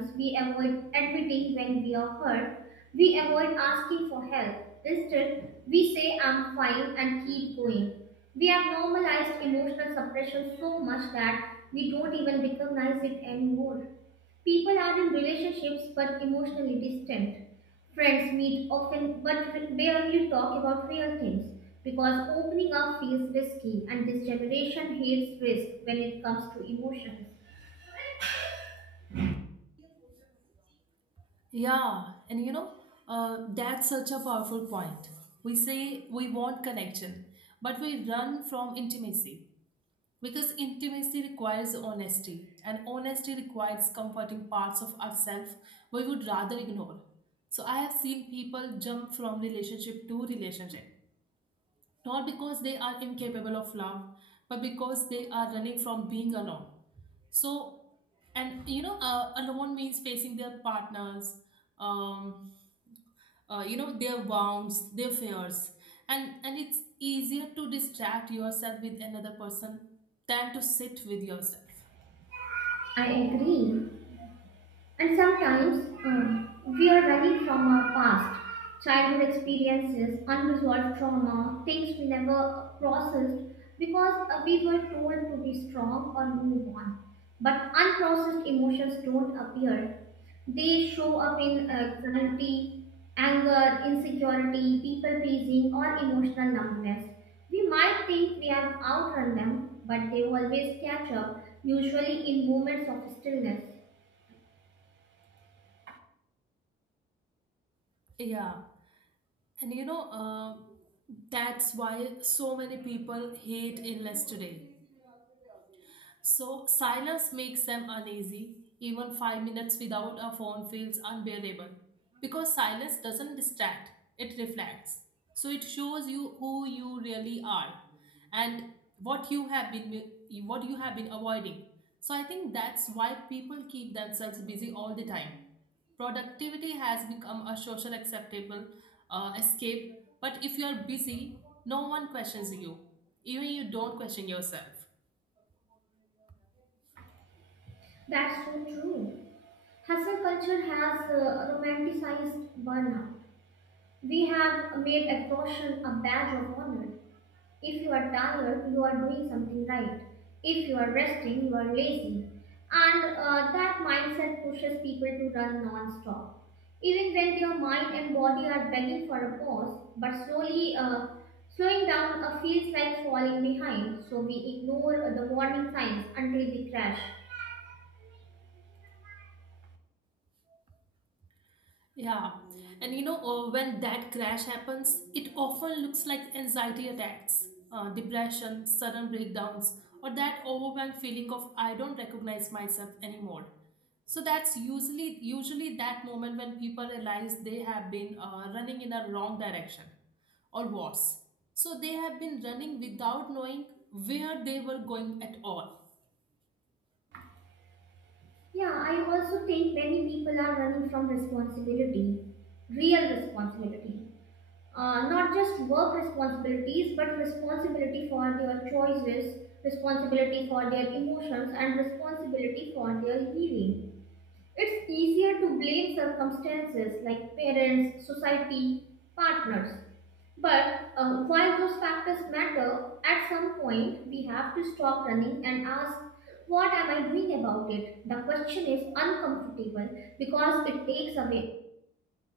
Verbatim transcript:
We avoid admitting when we are hurt. We avoid asking for help. Instead, we say, I'm fine and keep going. We have normalized emotional suppression so much that we don't even recognize it anymore. People are in relationships but emotionally distant. Friends meet often but barely talk about real things because opening up feels risky and this generation hates risk when it comes to emotions. Yeah, and you know, uh, that's such a powerful point. We say we want connection, but we run from intimacy because intimacy requires honesty, and honesty requires comforting parts of ourselves we would rather ignore. So I have seen people jump from relationship to relationship, not because they are incapable of love, but because they are running from being alone. So, and you know, uh, alone means facing their partners, um, uh, you know, their wounds, their fears, and and it's easier to distract yourself with another person than to sit with yourself. I agree. And sometimes uh, we are running from our past, childhood experiences, unresolved trauma, things we never processed because uh, we were told to be strong or move on. But unprocessed emotions don't appear. They show up in uh, anxiety, anger, insecurity, people pleasing, or emotional numbness. We might think we have outrun them, but they always catch up, usually in moments of stillness. Yeah, and you know, uh, that's why so many people hate illness today. So silence makes them uneasy. Even five minutes without a phone feels unbearable because silence doesn't distract, it reflects. So it shows you who you really are and what you have been what you have been avoiding. So I think that's why people keep themselves busy all the time. Productivity has become a social acceptable uh, escape, but if you are busy, no one questions you. Even you don't question yourself. That's so true. Hustle culture has uh, romanticized burnout. We have made exhaustion a badge of honor. If you are tired, you are doing something right. If you are resting, you are lazy. And uh, that mindset pushes people to run non-stop. Even when their mind and body are begging for a pause, but slowly uh, slowing down uh, feels like falling behind. So we ignore uh, the warning signs until we crash. Yeah, and you know, uh, when that crash happens, it often looks like anxiety attacks, uh, depression, sudden breakdowns, or that overwhelmed feeling of I don't recognize myself anymore. So that's usually usually that moment when people realize they have been uh, running in a wrong direction, or worse. So they have been running without knowing where they were going at all. Yeah, I also think many people are running from responsibility, real responsibility. Uh, not just work responsibilities, but responsibility for their choices, responsibility for their emotions, and responsibility for their healing. It's easier to blame circumstances like parents, society, partners. But uh, while those factors matter, at some point we have to stop running and ask, what am I doing about it? The question is uncomfortable because it takes away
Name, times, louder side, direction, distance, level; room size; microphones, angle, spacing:
voice 1, 0.0-7.9 8.3-13.9 14.5-17.4 17.9-21.5 21.8-28.8 29.1-29.3 72.3-74.3 75.0-83.4 83.8-87.0 87.4-90.0 90.5-92.8 93.2-97.1 97.5-103.6 105.9-106.0 148.1-149.5 149.8-153.2 154.0-156.9 157.6-160.0 160.4-162.3 162.7-166.3 166.8-171.2 171.6-177.8 179.0-179.3 207.1-207.2 208.5-212.2 212.7-214.1 214.7-223.8 224.6-228.8 229.2-229.8 230.4-241.4, right 5 dB, 65° right, 1.1 m, -29 dB
voice 2, 29.8-30.1 31.5-39.4 40.2-47.0 47.5-50.9 52.0-56.7 57.3-57.7 58.3-61.3 61.8-62.4 62.9-66.8 67.0-69.8 70.3-71.6 72.7-72.9 108.2-108.6 109.6-110.8 111.1-118.5 118.8-121.8 122.2-123.8 124.2-124.8 125.4-128.7 129.0-131.6 132.0-135.5 136.0-142.8 143.2-144.7 182.0-193.5 194.1-199.9 200.5-201.1 201.6-205.7, right 5 dB, 25° right, 0.8 m, -35 dB
8.5 x 4.2 x 6.0 m
cardioid pair, 90°, 20 cm